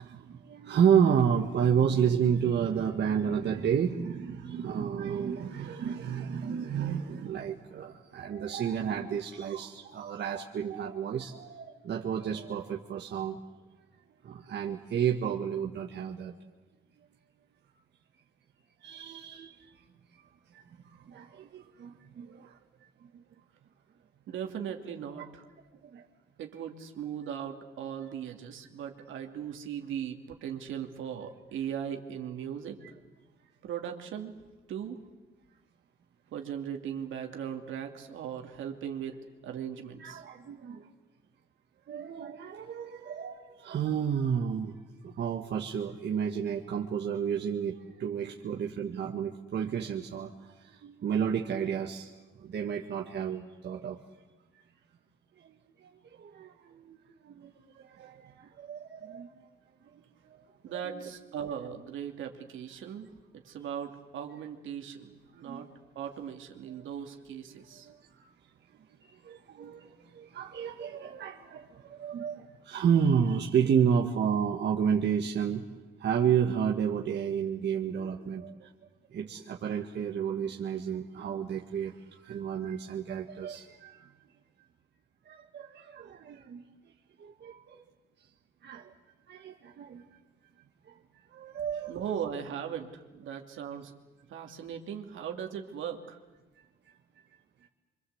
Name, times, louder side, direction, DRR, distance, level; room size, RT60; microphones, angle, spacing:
voice 1, 0.0-13.4 14.2-16.4 18.8-19.8 20.1-20.3 20.5-22.9 23.1-23.2 25.1-25.3 25.8-26.1 40.0-40.9 41.9-44.8 45.0-52.1 52.4-54.0 55.4-59.3 59.9-60.5 60.8-61.1 65.4-65.6 66.7-66.9 67.5-68.3 69.0-78.7 79.1-84.1 85.3-86.6 87.2-87.8 88.6-88.9 89.3-90.0 90.9-91.0 91.3-91.9 96.6-97.0, right 7 dB, 60° right, 0 dB, 1.8 m, -31 dB
voice 2, 24.3-25.4 26.4-32.8 33.6-34.4 34.7-35.0 36.3-39.2 39.4-40.2 60.6-63.1 63.4-65.7 66.0-67.9 91.9-93.9 94.3-96.2, right 8 dB, 80° right, 4 dB, 2.6 m, -38 dB
25.0 x 25.0 x 8.1 m, 1.2 s
cardioid pair, 90°, 20 cm